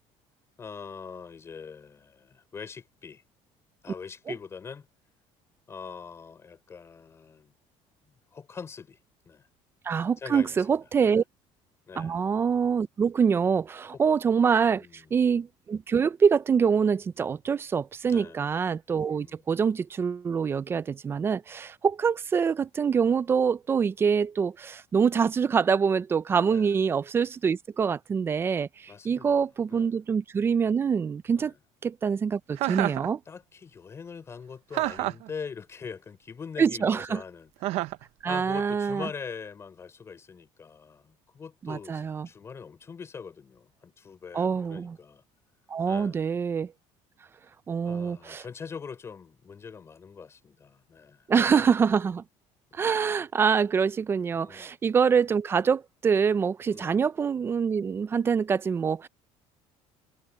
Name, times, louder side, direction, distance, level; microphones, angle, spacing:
voice 1, 0.6-3.2 3.8-4.9 5.7-7.5 8.3-9.0 9.2-9.5 10.2-10.6 11.0-11.2 11.9-12.2 13.9-14.0 14.6-15.0 18.0-18.5 19.1-19.4 26.4-26.7 28.9-29.4 29.7-30.0 31.3-31.5 33.3-37.5 38.2-45.2 45.9-46.2 47.8-51.3 52.7-52.9 54.4-54.7 56.7-57.0, left 6 dB, 20° left, 4.7 m, -43 dB
voice 2, 9.8-11.2 12.0-31.5 31.8-33.2 36.6-37.2 38.2-39.1 41.6-42.3 44.3-45.0 45.7-46.7 47.7-48.4 51.3-52.2 52.7-59.1, right 6 dB, 20° right, 0.4 m, -25 dB
Chuckle chortle, 32.6-33.1 34.7-35.3 37.6-38.0, right 17 dB, 65° right, 0.7 m, -28 dB
cardioid pair, 170°, 12 cm